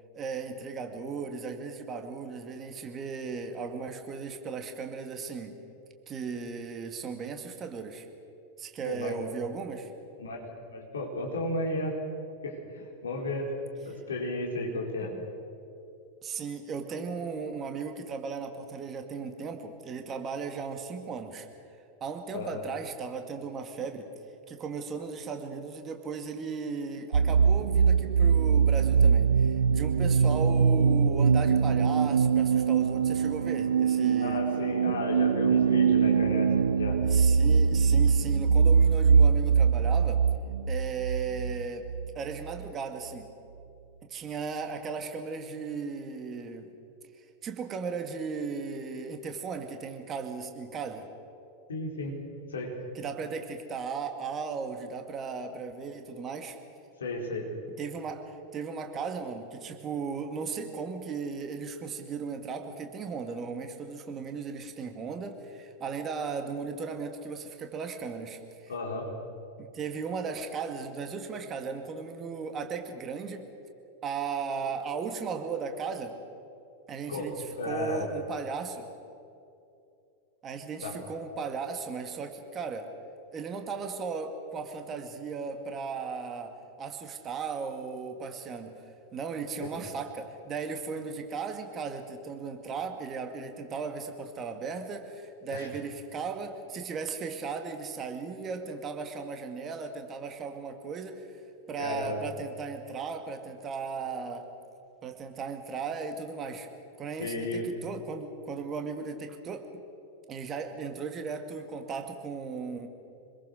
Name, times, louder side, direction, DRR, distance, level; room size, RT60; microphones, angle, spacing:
voice 1, 0.1-5.6 6.1-8.1 8.6-9.9 13.9-14.0 15.0-15.2 16.2-21.5 22.0-24.1 24.5-34.4 34.8-34.9 37.0-40.2 40.7-41.9 42.1-43.3 44.1-46.7 47.2-51.1 52.9-56.6 57.8-68.7 69.6-73.5 74.0-76.2 76.9-78.9 80.4-82.9 83.3-88.8 89.1-101.3 101.7-104.5 105.0-106.7 107.0-109.7 110.3-112.9, right 5 dB, 25° right, 5 dB, 2.2 m, -36 dB
voice 2, 8.8-9.2 10.2-10.4 10.7-12.0 12.4-12.6 13.0-13.5 13.8-15.1 22.3-22.6 34.2-37.0 51.7-52.2 52.5-52.8 57.0-57.5 68.7-69.1 77.1-77.3 77.6-78.1 80.8-80.9 95.5-95.7 101.8-102.2 107.2-107.7, left 2 dB, 65° left, 0 dB, 4.5 m, -33 dB
sound 1, 27.1-42.7, right 6 dB, 70° right, 0.4 m, -23 dB
26.5 x 21.5 x 6.4 m, 2.6 s
figure-of-eight pair, 90°, 0 cm